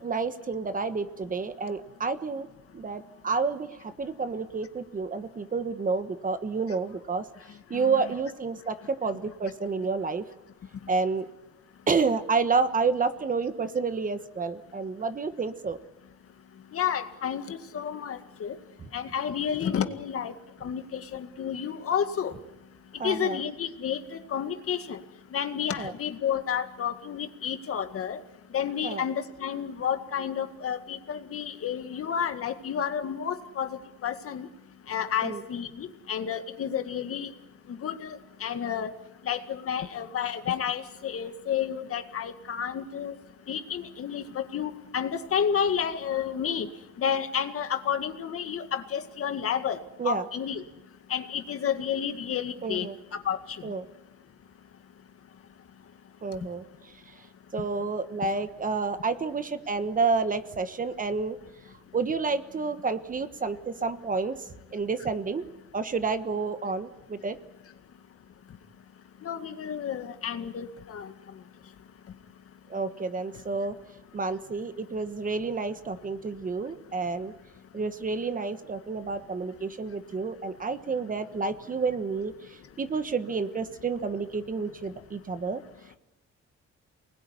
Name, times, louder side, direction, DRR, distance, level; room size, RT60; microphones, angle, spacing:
voice 1, 0.0-2.5 2.7-7.2 7.7-10.2 10.9-11.3 11.9-15.8 23.0-23.4 25.8-25.9 28.8-29.0 35.2-35.4 50.0-50.3 52.6-53.0 53.6-53.9 56.2-57.2 57.5-61.4 61.9-64.4 64.7-65.4 65.7-67.4 72.7-73.7 74.1-77.3 77.7-85.6, right 4 dB, 30° right, 10 dB, 1.3 m, -29 dB
voice 2, 16.7-18.5 18.9-20.3 20.6-22.3 23.0-25.0 25.3-28.2 28.5-33.7 34.0-34.5 34.9-37.3 37.8-38.9 39.3-43.1 43.5-46.7 47.0-49.8 50.0-50.6 51.1-52.9 53.3-53.4 58.2-58.3 69.2-71.1, left 8 dB, 50° left, 8 dB, 1.9 m, -30 dB
29.0 x 20.5 x 9.8 m, 0.99 s
cardioid pair, 160°, 29 cm